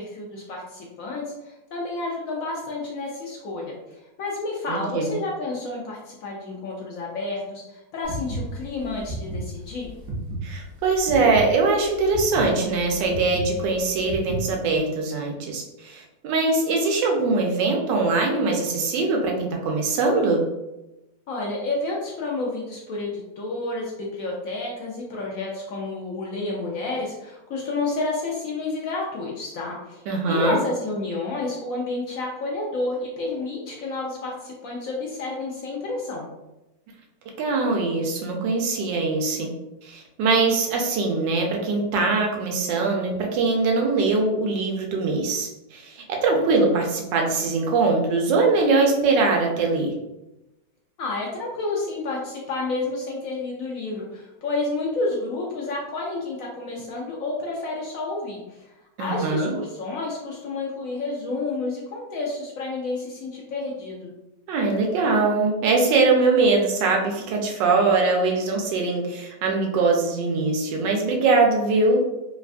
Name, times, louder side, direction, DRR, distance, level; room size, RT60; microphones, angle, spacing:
voice 1, 0.0-9.9 21.3-36.3 51.0-58.7 59.0-64.1, left 2 dB, 70° left, -2 dB, 0.8 m, -30 dB
voice 2, 4.7-5.1 10.4-20.4 30.1-30.6 37.4-39.5 39.8-49.9 59.0-59.5 64.5-72.0, right 3 dB, 85° right, 1 dB, 1.3 m, -22 dB
latido corazon, 8.0-14.8, right 1 dB, 60° right, 0.8 m, -33 dB
3.4 x 2.2 x 2.4 m, 0.97 s
omnidirectional pair, 1.9 m